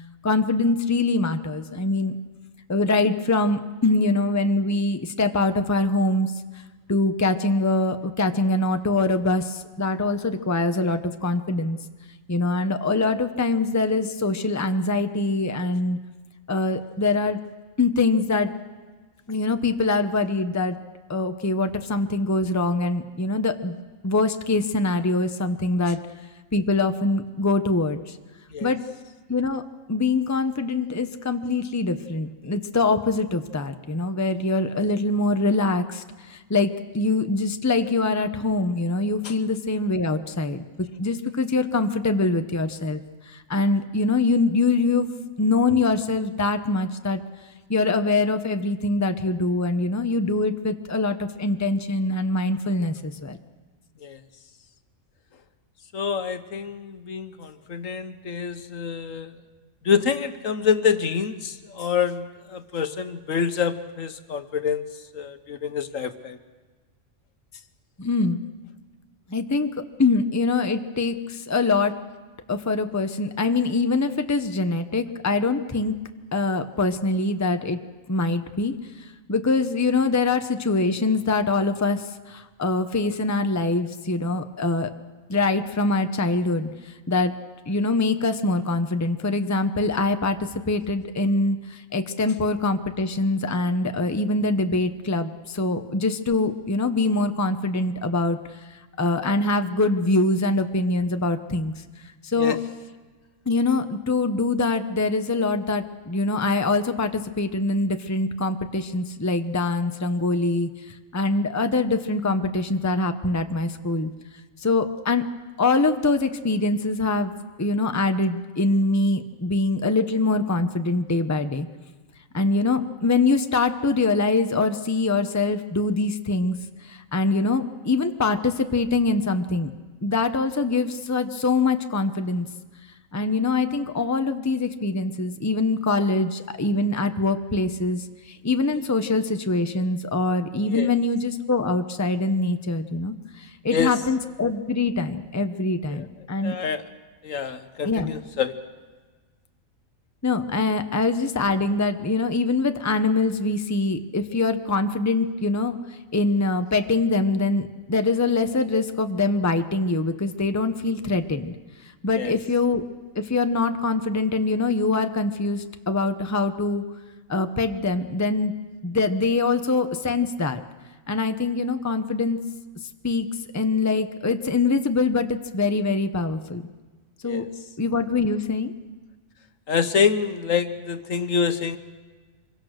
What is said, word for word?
Confidence really matters. I mean, right from you know when we step out of our homes to catching a catching an auto or a bus, that also requires a lot of confidence. You know, and a lot of times there is social anxiety, and uh, there are things that you know people are worried that uh, okay, what if something goes wrong, and you know the worst case scenario is something that people often go towards. But Yes. you know being confident is completely different. It's the opposite of that, you know where you're a little more relaxed, like you just like you are at home. You know you feel the same way outside, bec- just because you're comfortable with yourself. And you know you you you've known yourself that much that you're aware of everything that you do, and you know you do it with a lot of intention and mindfulness as well. Yes. So I think being confident is. Uh, do you think it comes in the genes, or a person builds up his confidence uh, during his lifetime? Hmm. I think you know it takes a lot uh, for a person. I mean, even if it is genetic, I don't think uh, personally that it might be, because you know there are situations that all of us uh, face in our lives. You know, uh, right from our childhood, that you know make us more confident. For example, I participated in extempore competitions and uh, even the debate club, so just to you know be more confident about uh, and have good views and opinions about things. So Yes. you know to do that, there is a lot that you know I also participated in different competitions like dance, rangoli, and other different competitions that happened at my school. So, and all of those experiences have you know added in me being a little more confident day by day. And you know when you start to realize or see yourself do these things, and you know even participating in something, that also gives such so much confidence. And you know I think all of these experiences, even in college, even at workplaces, even in social situations, or even when you Yes. just go outside in nature, you know it happens Yes. every time, every Yeah. time. And Uh, yeah. yeah. Continue. Sorry. No, I, I was just adding that, you know, even with animals, we see if you're confident, you know, in uh, petting them, then there is a lesser risk of them biting you because they don't feel threatened. But if Yes. you if you're not confident, and you know you are confused about how to uh, pet them, then they, they also sense that. And I think you know confidence speaks in, like, it's invisible, but it's very very powerful. So, Yes. you- what were you saying? I was saying like the thing you were saying.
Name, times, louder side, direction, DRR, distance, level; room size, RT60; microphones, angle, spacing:
voice 1, 0.2-2.1 2.7-6.3 6.9-11.8 12.3-16.0 16.5-17.4 17.8-18.5 19.3-20.8 21.1-23.8 24.0-26.0 26.5-28.2 28.6-28.8 29.3-29.6 29.9-40.7 41.0-45.1 45.4-47.2 47.7-53.4 68.0-68.4 69.3-69.7 70.0-71.9 72.5-76.0 76.3-77.8 78.1-78.7 79.3-84.9 85.3-86.7 87.1-87.3 87.7-98.4 99.0-101.7 102.2-102.6 103.5-110.7 111.1-114.1 114.6-115.3 115.6-117.3 117.6-121.7 122.3-126.6 126.8-129.7 130.0-132.5 133.1-146.6 147.8-148.1 150.2-155.8 156.1-161.6 162.0-162.8 163.1-166.8 167.3-168.5 168.8-170.6 171.1-172.4 173.0-173.3 173.5-176.7 177.2-177.4 177.8-178.7, left 3 dB, 15° left, 8 dB, 0.9 m, -23 dB
voice 2, 55.9-59.3 59.8-64.8 65.1-66.4 102.4-102.6 140.7-140.9 143.7-143.9 145.9-146.0 146.4-146.8 147.2-148.5 162.1-162.3 177.2-177.5 179.7-181.8, left 6 dB, 75° left, 10 dB, 1.5 m, -26 dB
26.0 x 23.0 x 6.5 m, 1.3 s
omnidirectional pair, 1.4 m